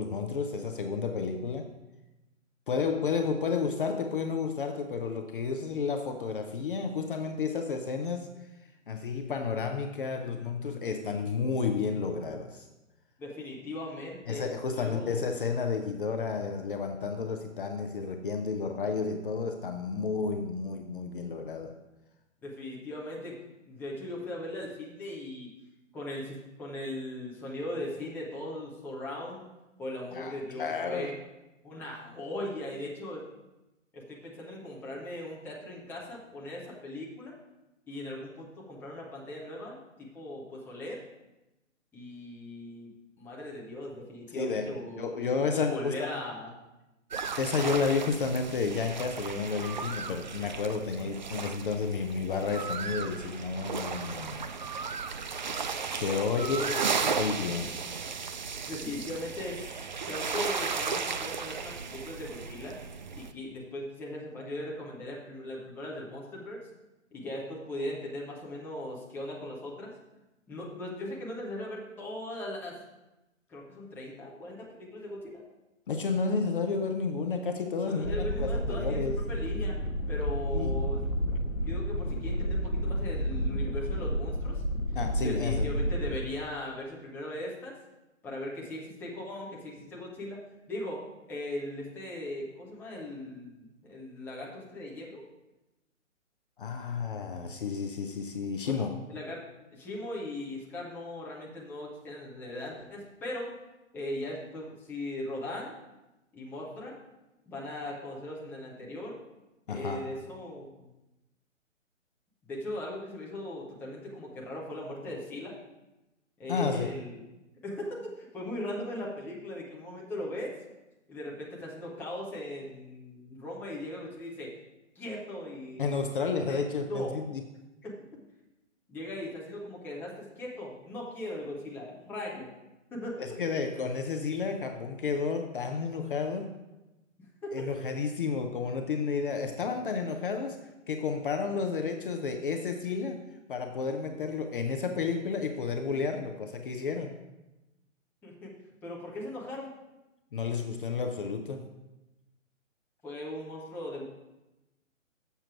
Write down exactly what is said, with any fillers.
Los monstruos, esa segunda película. Puede, puede, puede gustarte, puede no gustarte, pero lo que es la fotografía, justamente esas escenas así panorámicas, los monstruos, están muy bien logradas. Definitivamente. Esa, justamente esa escena de Ghidorah levantando los titanes y rompiendo y los rayos y todo está muy, muy, muy bien logrado. Definitivamente. De hecho, yo fui a verla al cine y con el, con el sonido de cine, todo el surround, por el amor ah, de Dios, claro. Fue una joya. Y de hecho, estoy pensando en comprarme un teatro en casa, poner esa película y en algún punto comprar una pantalla nueva, tipo pues O L E D. Y madre de Dios, definitivamente. Sí, de, yo, yo esa volver a... Esa yo la vi justamente ya en casa, yo no la vi en cine, pero sí me acuerdo, tenía en ese entonces mi, mi barra de sonido y sí, no, no, no, se oye muy bien. Definitivamente, creo que de Godzilla y que después quisiera hacer yo le recomendaría las primeras del Monsterverse y ya después pudiera entender más o menos qué onda con las otras. No, no, yo sé que no es necesario ver todas las, creo que son treinta, cuarenta películas de Godzilla. De hecho, no es necesario ver ninguna, casi todas. No es necesario ver todas, tienen su propia línea, pero yo creo que por si quieren entender un poquito más el universo de los monstruos, ah, sí, definitivamente eso. Debería verse primero estas, para ver que sí existe Kong, que sí existe Godzilla. Digo, el este, ¿cómo se llama? El, el lagarto este de hielo. Ah, sí, sí, sí, sí, sí, Shimo. El lagarto, Shimo y Scar no, realmente no existían en edad antes, pero eh, ya si Rodan y Mothra van a conocerlos en el anterior, eh, eso... De hecho, algo que se me hizo totalmente como que raro fue la muerte de Scylla. Eh, ah, sí. el... fue muy random en la película, de que en un momento lo ves y de repente está haciendo caos en Roma y llega y dice, ¡quieto! Y... En Australia, de hecho. Llega y está haciendo como que dejaste quieto, no quiero el Godzilla, rayo. Es que de, con ese Scylla Japón quedó tan enojado, enojadísimo, como no tienen idea. Estaban tan enojados que compraron los derechos de ese Scylla para poder meterlo en esa película y poder bulearlo, cosa que hicieron. ¿Pero por qué se enojaron? No les gustó en lo absoluto. Fue un monstruo de...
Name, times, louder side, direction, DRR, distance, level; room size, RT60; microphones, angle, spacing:
voice 1, 0.0-1.7 2.7-8.3 8.9-12.7 14.3-21.8 30.1-31.1 44.4-44.7 45.0-46.1 47.4-54.5 55.9-56.6 57.2-57.8 75.9-79.2 80.5-80.8 84.9-85.6 96.6-98.9 109.7-110.0 116.5-116.9 125.8-127.4 133.2-136.5 137.5-140.6 140.9-143.2 143.5-147.1 150.3-151.6, left 5 dB, 40° left, 5 dB, 0.7 m, -31 dB
voice 2, 13.2-14.4 14.7-15.5 22.4-23.4 23.7-25.5 25.9-29.5 29.8-31.1 31.6-33.2 33.9-37.4 37.9-41.0 41.9-42.9 43.2-45.1 45.4-46.5 56.3-56.9 58.7-59.8 60.1-62.8 63.2-66.6 67.1-69.9 70.5-72.7 73.5-75.4 77.8-79.0 79.3-79.8 80.1-81.0 81.7-84.6 85.2-87.8 88.2-90.4 90.7-95.2 98.6-99.4 99.7-103.5 103.9-105.8 106.3-107.0 107.5-109.2 109.7-110.9 112.4-115.6 116.4-117.2 117.6-120.5 121.1-124.5 124.9-126.6 126.9-127.2 127.8-128.0 128.9-132.5 132.9-133.2 137.4-137.7 148.2-148.5 148.8-149.7 153.0-154.0, left 1 dB, 5° left, -4 dB, 0.9 m, -39 dB
sound 1, 47.1-63.3, right 5 dB, 40° right, 0.4 m, -35 dB
sound 2, 78.0-86.2, equal, 90° left, 1.0 m, -31 dB
7.1 x 6.9 x 4.6 m, 1.0 s
figure-of-eight pair, 140°, 39 cm